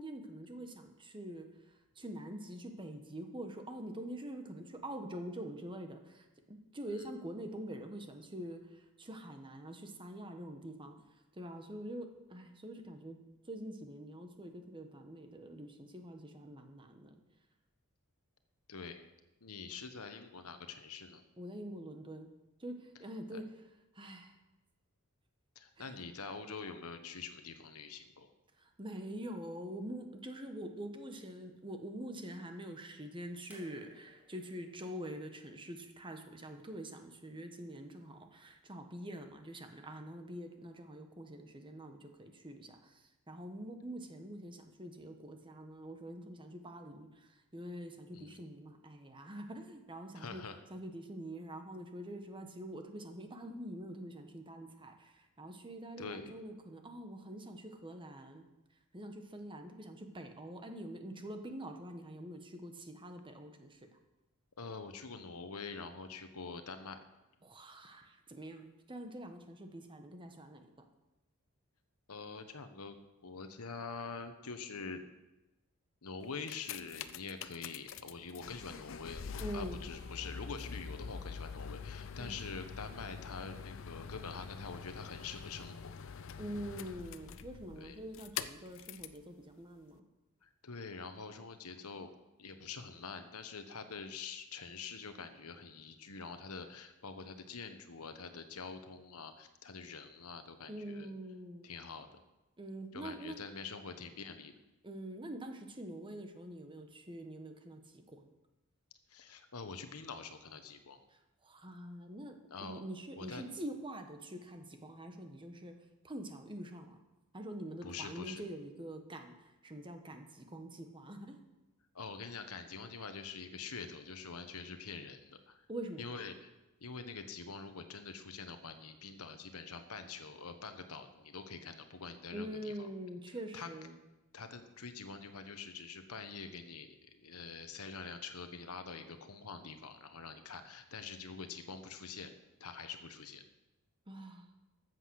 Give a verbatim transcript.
天你可能就会想去去南极、去北极，或者说哦，你冬天甚至可能去澳洲这种之类的，就有点像国内东北人会喜欢去去海南啊、去三亚这种地方，对吧？所以我就哎，所以就感觉最近几年你要做一个特别完美的旅行计划，其实还蛮难的。对，你是在英国哪个城市呢？我在英国伦敦，就是哎对，那哎那你在欧洲有没有去什么地方旅行过？没有，我目就是我我目前我我目前还没有时间去就去周围的城市去探索一下，我特别想去，因为今年正好正好毕业了嘛，就想着啊，那毕业那正好有空闲的时间，那我们就可以去一下。然后目目前目前想去的几个国家呢，我首先特别想去巴黎，因为想去迪士尼嘛，哎呀，然后想去想去迪士尼，然后呢，除了这个之外，其实我特别想去意大利，因为我特别喜欢吃意大利菜。然后去意大利完之对，后呢，可能哦，我很想去荷兰，很想去芬兰，特别想去北欧。哎，你有没有？你除了冰岛之外，你还有没有去过其他的北欧城市呀？呃，我去过挪威，然后去过丹麦。怎么样？这这两个城市比起来，你更加喜欢哪一个？呃，这两个国家就是挪威是你也可以，我我更喜欢挪威啊，不只嗯不是，如果是旅游的话，我更喜欢挪威。但是丹麦它那个哥本哈根它，我觉得它很适合生活。嗯，为什么呢？是因对为它整个生活节奏比较慢吗？对，然后生活节奏也不是很慢，但是它的市城市就感觉很宜居，然后它的包括它的建筑啊、它的交通啊、它的人啊，都感觉嗯挺好的，嗯，就那那感觉在那边生活挺便利的。嗯，那你当时去挪威的时候，你有没有去？你有没有看到极光？呃，我去冰岛的时候看到极光，哇，那你你是你是我在计划的去看极光，还是说你就是碰巧遇上了？还是说你们的不是不是，团里就有一个赶什么叫赶极光计划？哦，我跟你讲，赶极光计划就是一个噱头，就是完全是骗人的，为什么？因为因为那个极光如果真的出现的话，你冰岛基本上半球呃半个岛你都可以看到，不管你在任何地方。嗯，确它实，它的追极光计划就是只是半夜给你呃塞上辆车，给你拉到一个空旷地方，然后让你看。但是如果极光不出现，它还是不出现。啊，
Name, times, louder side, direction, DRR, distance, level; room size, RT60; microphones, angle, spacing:
voice 1, 0.0-1.5 2.0-10.9 11.3-13.2 13.4-17.1 21.4-22.3 22.6-23.4 23.9-24.3 25.8-25.9 28.6-50.4 50.7-58.4 58.9-64.0 67.4-70.7 79.4-79.8 82.2-82.3 86.4-90.0 100.7-101.7 102.6-103.4 104.8-108.3 111.4-115.7 116.0-117.0 117.3-121.4 125.7-126.0 132.3-134.0 144.1-144.5, right 1 dB, 20° right, 5 dB, 1.3 m, -45 dB
voice 2, 18.7-19.1 19.4-21.2 23.3-23.4 25.5-28.3 48.1-48.4 50.1-50.6 56.0-56.3 64.6-67.0 72.1-73.0 73.2-75.0 76.0-79.2 79.5-86.3 87.7-88.0 90.4-92.1 92.4-101.1 101.6-102.2 102.9-104.5 109.1-111.0 112.5-112.8 113.2-113.5 117.8-118.4 121.9-125.7 126.0-126.5 126.8-132.7 133.5-133.7 134.3-142.3 142.6-143.4, left 5 dB, 80° left, 8 dB, 1.2 m, -45 dB
sound 1, 33.5-36.7 37.9-38.0, equal, 5° right, 2.4 m, -63 dB
sound 2, 76.2-89.2 90.0-90.1, left 6 dB, 60° left, 0.6 m, -45 dB
13.5 x 7.9 x 6.4 m, 1.0 s
head